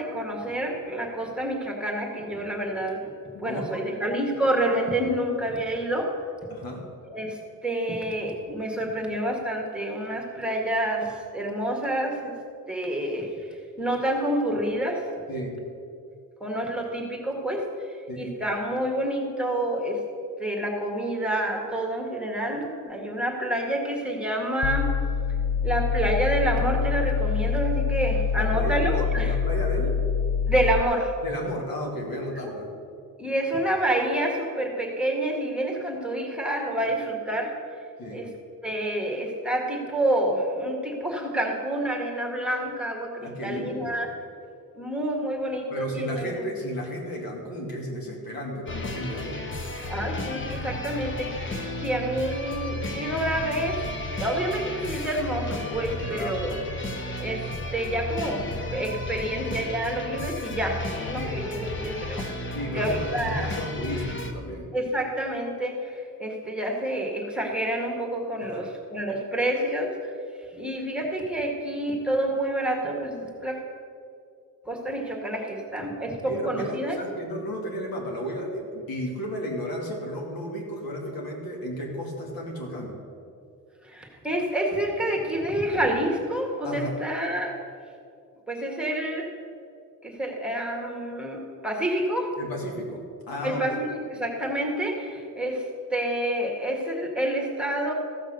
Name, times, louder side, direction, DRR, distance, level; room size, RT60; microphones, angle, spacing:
voice 1, 0.0-3.0 3.4-6.1 7.0-12.3 12.7-15.0 16.4-20.0 20.4-24.9 25.6-29.3 30.5-31.2 33.2-37.5 38.1-38.3 38.6-44.1 44.7-46.4 49.9-53.9 54.2-56.5 57.2-57.5 57.7-62.3 62.7-63.5 64.7-70.1 70.6-73.5 74.6-77.0 83.8-87.5 88.5-89.3 90.0-92.3 93.4-95.6 95.9-97.9, right 1 dB, 5° right, 0 dB, 1.6 m, -28 dB
voice 2, 3.3-3.9 6.5-6.9 15.3-15.6 18.1-18.3 28.3-30.0 31.2-32.7 36.8-36.9 38.0-38.2 43.2-44.1 45.7-49.5 56.0-56.4 61.2-61.4 62.5-64.7 68.4-68.7 76.2-83.0 86.6-86.9 92.4-93.6, equal, 80° left, 0 dB, 2.5 m, -33 dB
sound 1, 24.6-30.8, left 6 dB, 60° left, 0.6 m, -25 dB
Funk-Rock-Improvisation, 48.7-64.3, left 2 dB, 35° left, 1.1 m, -33 dB
14.5 x 6.2 x 6.6 m, 2.4 s
wide cardioid pair, 125°, 35 cm